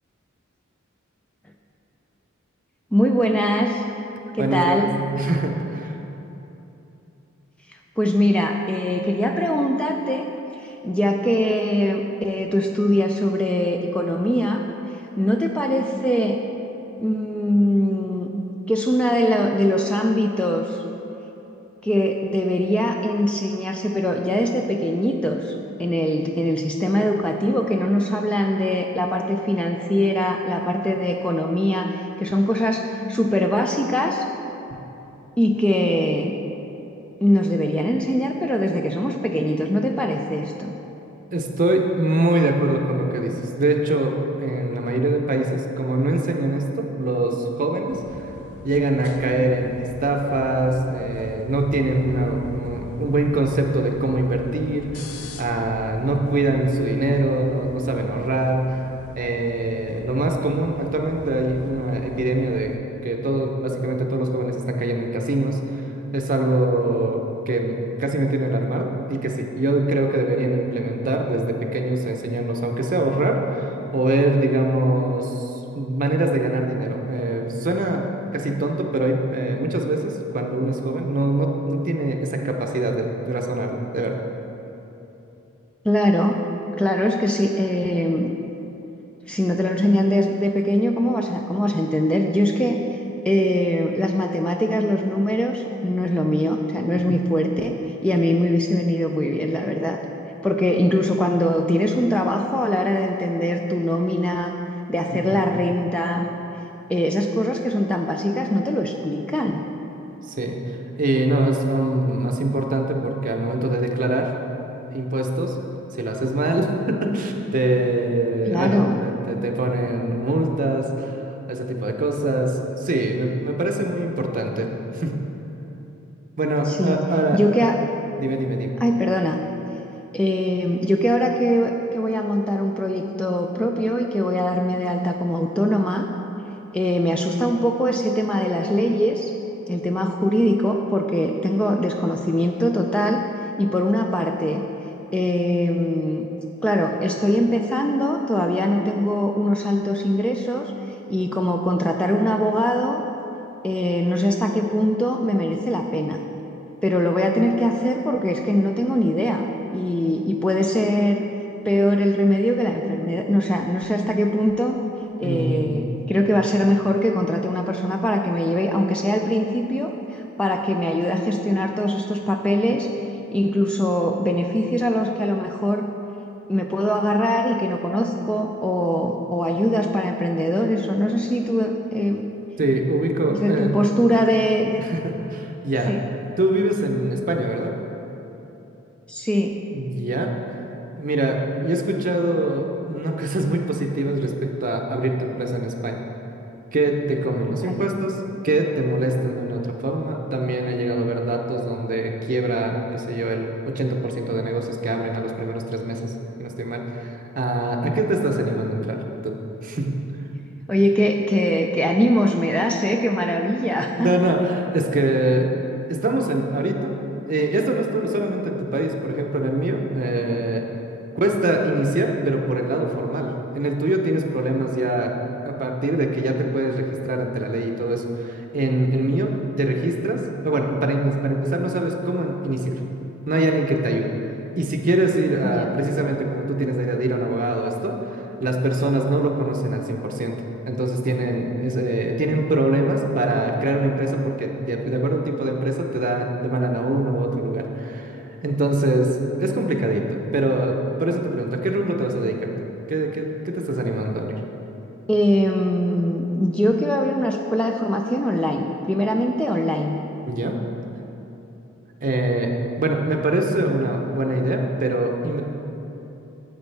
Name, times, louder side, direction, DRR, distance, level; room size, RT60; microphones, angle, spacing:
voice 1, 2.9-3.8 4.3-4.9 8.0-10.3 10.6-14.6 15.2-16.4 17.0-18.3 18.7-20.8 21.8-34.3 35.4-36.3 37.2-40.7 85.8-86.4 86.8-88.3 89.3-92.8 93.3-97.8 98.0-100.0 100.4-104.5 104.9-106.2 106.9-109.7 118.5-119.0 126.7-127.0 127.3-127.8 128.8-129.4 130.1-136.1 136.7-139.3 139.7-143.2 143.6-144.6 145.1-146.3 146.6-150.7 151.1-153.0 153.6-156.2 156.8-159.4 159.7-161.2 161.6-164.8 165.2-172.9 173.3-175.9 176.5-182.3 183.3-184.8 185.9-186.0 189.1-189.5 197.5-197.8 210.7-214.1 235.4-235.7 255.1-260.0, equal, 5° left, 2 dB, 0.3 m, -22 dB
voice 2, 4.4-5.9 34.7-34.8 41.3-48.0 48.6-58.8 59.2-62.7 63.0-65.6 66.1-67.2 67.5-84.2 96.9-97.2 105.1-105.5 110.3-110.6 111.0-114.3 114.9-115.5 115.9-121.1 121.5-125.3 126.4-127.4 128.2-128.7 165.2-165.9 182.6-183.8 184.8-185.9 186.4-187.7 189.7-190.3 191.0-196.0 196.7-198.2 198.4-206.1 206.4-209.0 209.2-209.3 209.6-210.0 214.0-215.5 215.9-217.0 217.3-220.7 221.1-225.1 225.4-229.3 229.6-232.8 233.3-234.1 234.6-240.3 240.6-248.2 248.4-249.1 249.4-252.5 252.9-254.4 260.2-260.6 262.0-262.5 262.8-265.4, right 1 dB, 40° right, 4 dB, 0.6 m, -23 dB
sound 1, 47.9-62.8, left 3 dB, 90° left, 0.5 m, -40 dB
9.5 x 8.0 x 3.3 m, 3.0 s
head